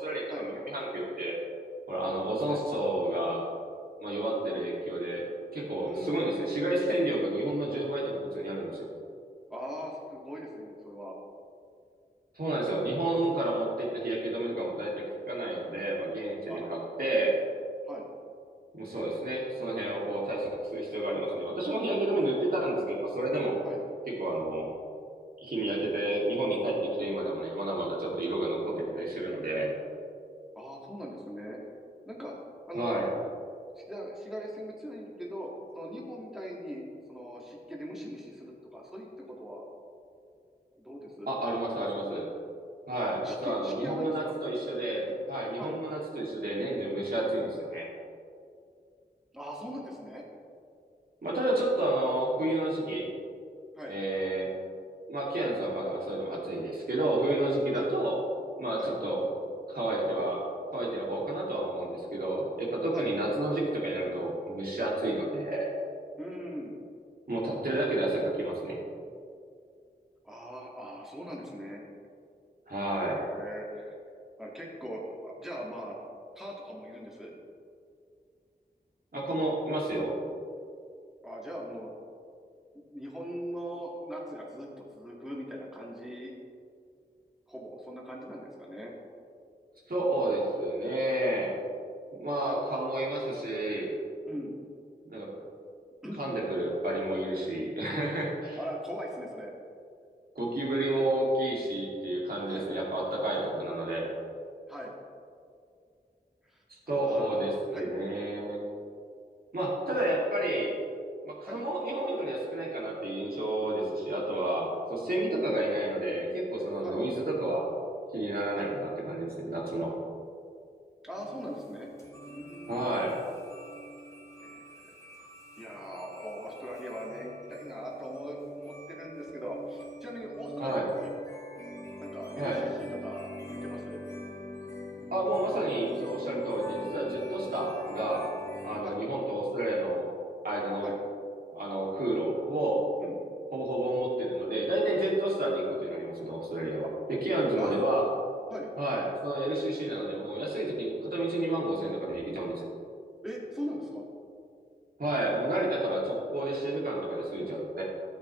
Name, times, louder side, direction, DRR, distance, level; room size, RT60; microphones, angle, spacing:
voice 1, 0.0-1.4 1.9-3.4 4.0-5.3 5.5-8.9 12.3-17.4 18.7-23.6 24.1-24.7 25.4-29.7 32.7-33.1 41.3-42.3 42.9-47.8 51.2-53.1 53.9-54.5 55.1-58.1 58.6-59.2 59.7-60.4 60.7-65.7 67.3-68.8 72.7-73.2 79.1-80.1 89.9-91.5 92.1-93.9 95.1-95.3 96.2-98.6 100.4-104.1 106.9-108.6 109.5-110.7 111.2-117.7 118.1-119.9 122.7-123.2 130.6-130.9 132.4-132.6 135.1-138.2 138.6-140.1 140.4-140.9 141.5-142.8 143.5-148.0 148.8-152.6 155.0-157.8, right 1 dB, 60° right, -5 dB, 2.4 m, -30 dB
voice 2, 5.8-6.2 9.5-11.1 16.5-16.7 17.8-18.1 23.6-23.8 30.5-31.6 32.0-32.3 32.7-33.0 33.7-35.5 35.7-39.6 40.8-41.3 41.6-42.0 43.0-44.3 45.5-45.8 49.3-50.2 53.8-54.0 57.7-57.9 58.8-58.9 62.9-63.1 66.2-66.7 70.2-71.9 72.8-73.9 74.4-76.0 76.3-77.3 81.2-81.9 82.7-86.3 87.5-88.9 94.3-94.5 96.0-96.3 98.5-99.5 102.5-102.7 104.7-104.9 106.5-106.6 106.9-107.9 111.5-111.6 116.8-117.0 118.6-118.7 121.0-121.9 122.3-123.0 124.4-124.9 125.6-131.1 132.0-134.0 138.8-139.0 140.8-141.0 143.0-143.2 147.6-147.7 148.5-148.7 153.2-154.0, equal, ahead, -4 dB, 1.8 m, -40 dB
sound 1, 121.2-138.8, equal, 20° left, 1.5 m, -44 dB
13.0 x 8.0 x 3.1 m, 2.3 s
wide cardioid pair, 60°, 17 cm